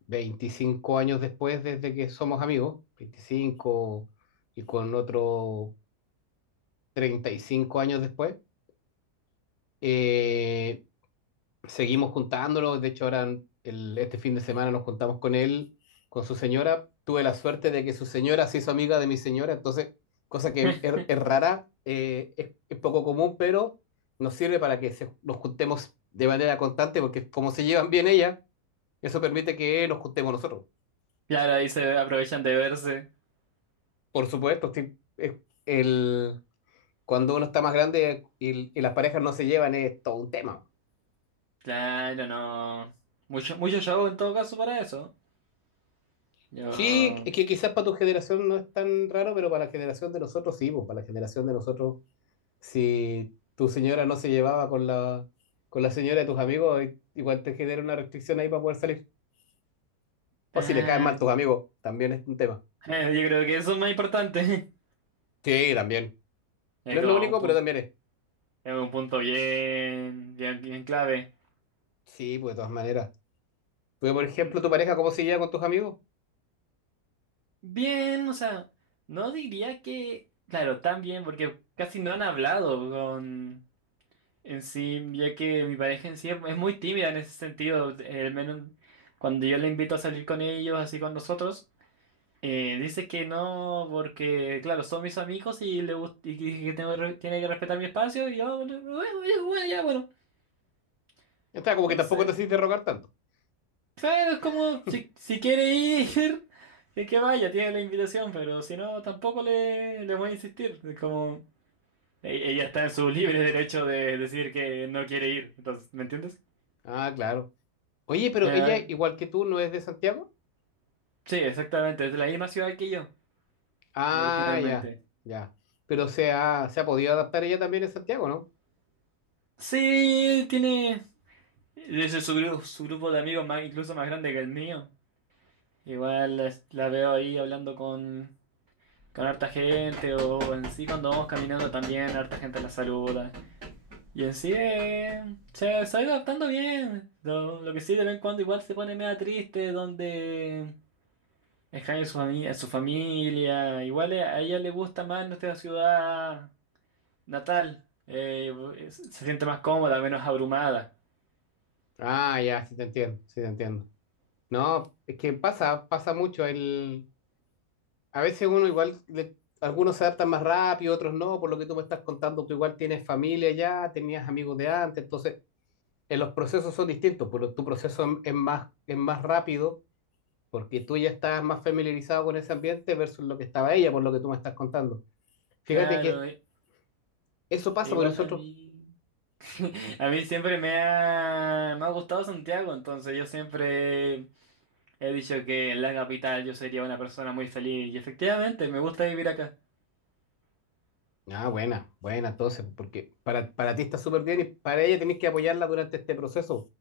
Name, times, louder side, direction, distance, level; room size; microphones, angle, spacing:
voice 1, 0.1-2.7 3.2-4.0 4.7-5.7 7.0-8.3 9.8-10.8 11.6-13.4 13.6-15.7 16.1-16.8 17.1-19.9 20.3-21.6 21.9-22.5 22.8-23.7 24.2-25.9 26.1-28.4 29.0-30.6 34.1-34.9 35.2-35.3 35.7-36.4 37.1-40.6 46.7-51.9 52.6-53.3 53.6-55.2 55.7-56.9 57.2-59.0 60.5-62.6 65.4-66.1 66.9-67.8 72.2-73.1 74.0-75.9 101.5-103.0 116.9-117.4 118.1-120.2 123.9-124.8 125.3-125.5 125.9-128.4 162.0-163.8 164.5-164.8 165.2-167.0 168.1-169.3 169.6-175.3 176.1-179.7 180.5-185.0 185.7-186.2 187.5-188.4 201.3-206.6, left 10 dB, 70° left, 1.0 m, -27 dB
voice 2, 31.3-33.0 41.6-42.9 43.3-45.1 46.5-47.3 60.5-61.2 62.9-64.6 66.9-67.5 68.6-71.2 77.6-78.7 79.1-80.2 80.5-81.5 81.8-83.6 84.4-91.6 92.4-100.0 101.9-102.3 104.0-111.4 112.2-116.3 118.4-118.8 121.3-123.1 124.1-124.9 129.6-131.0 131.8-134.9 135.9-138.3 139.1-143.3 144.1-150.7 151.7-156.5 157.3-157.8 158.1-160.9 185.7-186.3 187.8-188.9 189.4-194.3 195.0-199.5, right 5 dB, 80° right, 0.6 m, -29 dB
Run, 139.6-145.8, right 2 dB, 50° right, 2.0 m, -39 dB
4.8 x 2.3 x 3.3 m
omnidirectional pair, 1.8 m